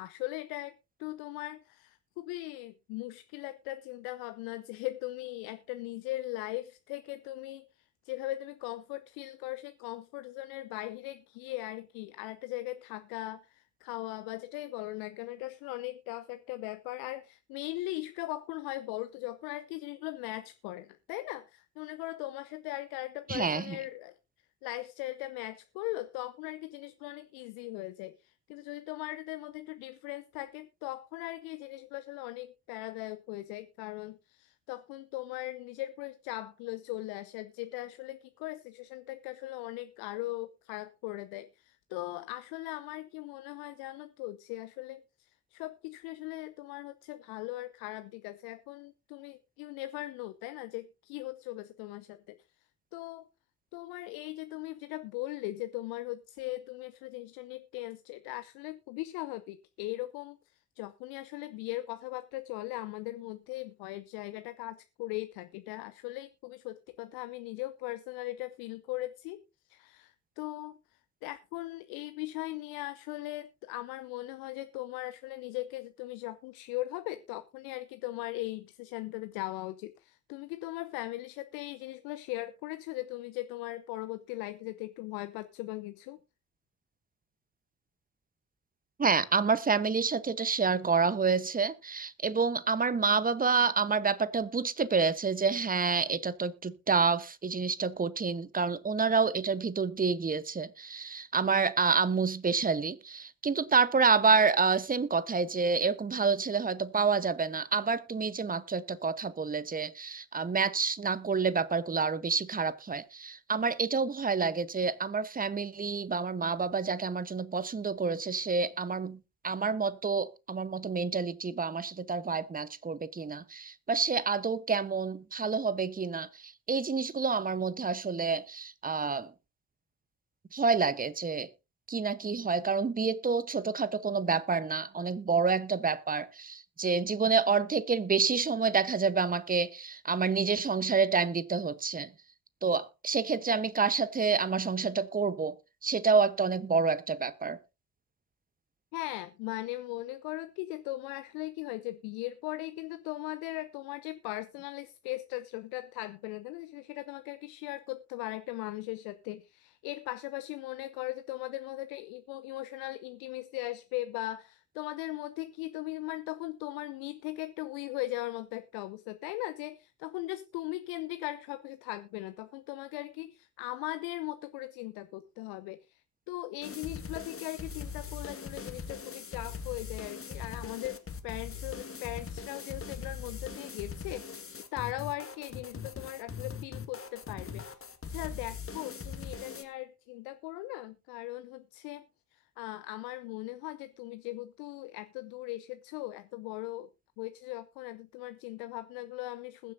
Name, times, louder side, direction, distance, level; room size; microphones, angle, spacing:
voice 1, 0.0-7.7 8.0-24.1 24.6-45.0 45.5-52.4 52.9-53.3 53.7-60.4 60.8-69.4 69.7-70.8 71.2-86.2 148.9-176.0 176.3-184.4 184.7-187.7 188.1-192.0 192.3-196.9 197.2-199.7, left 18 dB, 65° left, 0.7 m, -39 dB
voice 2, 23.3-23.8 89.0-119.2 119.4-129.3 130.5-131.5 131.9-142.1 142.6-145.6 145.8-147.6, right 5 dB, 20° right, 1.0 m, -28 dB
sound 1, 176.6-189.6, left 6 dB, 35° left, 1.9 m, -41 dB
21.0 x 7.5 x 2.6 m
hypercardioid pair, 45°, 38 cm